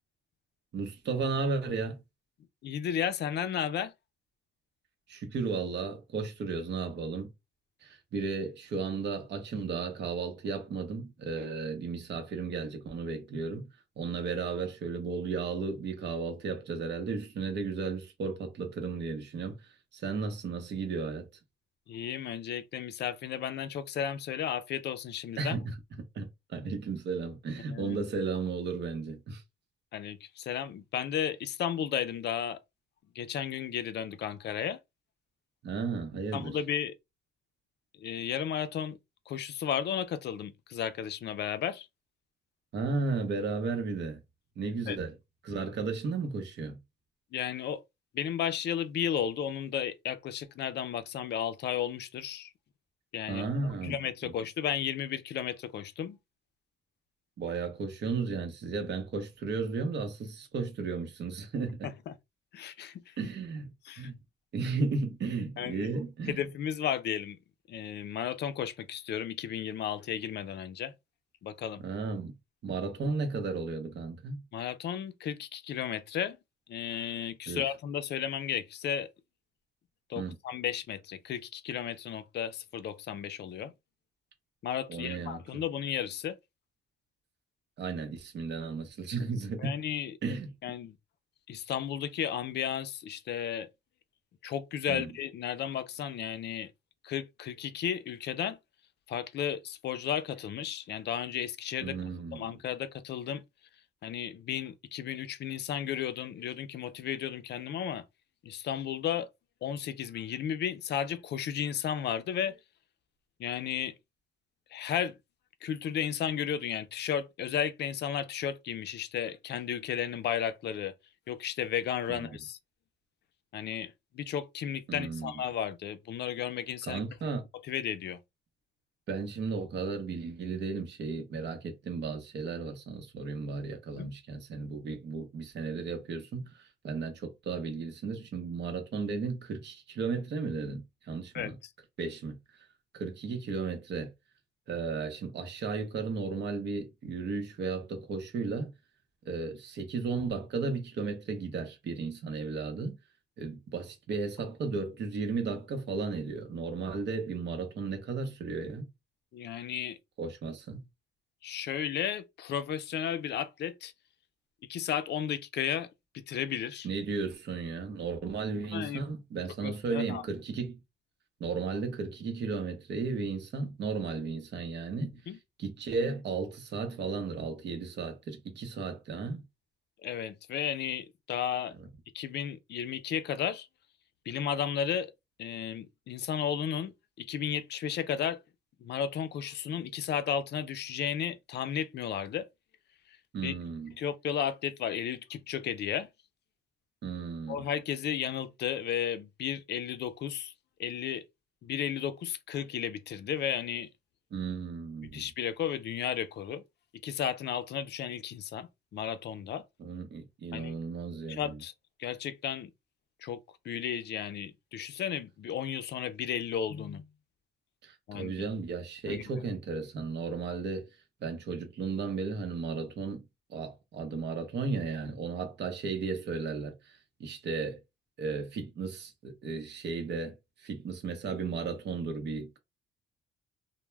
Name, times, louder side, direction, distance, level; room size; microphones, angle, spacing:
voice 1, 0.7-2.0 5.1-7.3 7.8-13.7 14.0-19.6 19.9-21.3 25.4-25.7 26.1-29.4 35.6-36.6 42.7-44.2 44.6-45.1 45.4-46.8 53.3-54.0 54.2-54.3 57.4-61.9 63.2-63.7 64.0-64.1 64.5-66.4 71.8-72.3 72.6-74.4 77.5-77.6 80.1-80.3 84.9-85.4 87.8-89.7 90.2-90.5 94.9-95.1 101.8-102.5 124.9-125.3 126.9-127.4 129.1-141.6 142.0-142.3 142.9-144.1 144.7-148.7 149.3-153.0 153.4-158.9 160.2-160.8 166.8-170.8 171.4-175.2 175.6-179.4 193.3-193.9 197.0-197.6 204.3-205.2 209.8-211.6 217.8-220.9 221.2-223.2 223.5-226.9 227.2-227.8 228.2-232.6, right 4 dB, 60° right, 0.8 m, -34 dB
voice 2, 2.6-3.9 21.9-25.6 27.7-28.0 29.9-32.6 33.1-34.8 36.3-36.9 38.0-39.0 39.3-41.9 44.9-45.0 47.3-47.8 48.1-52.5 53.1-53.5 53.8-56.2 61.8-62.1 62.5-63.2 63.9-64.1 65.6-65.9 66.3-67.4 67.7-70.9 71.4-71.8 74.5-76.4 76.7-79.1 80.1-83.7 84.6-86.4 89.6-90.1 90.6-91.0 91.5-93.7 94.4-96.7 97.0-98.6 99.1-102.0 102.3-103.4 104.0-108.0 108.4-109.3 109.6-112.6 113.4-113.9 114.7-115.1 115.6-120.9 121.3-122.6 123.5-127.0 127.6-128.2 133.9-134.1 141.3-141.5 159.3-160.0 161.4-163.9 164.7-165.9 166.1-166.9 168.7-169.0 169.6-170.2 175.3-175.4 180.0-181.7 182.1-183.7 184.3-185.1 185.4-186.9 187.2-188.4 188.8-192.5 193.4-193.6 194.0-196.1 197.5-200.5 200.8-201.2 201.6-203.9 205.1-206.6 207.0-209.6 210.5-210.8 211.3-211.7 212.0-212.7 213.2-213.4 213.6-217.1 218.1-218.3 219.1-219.2, left 9 dB, 60° left, 0.4 m, -34 dB
2.2 x 2.1 x 3.1 m
cardioid pair, 90°, 20 cm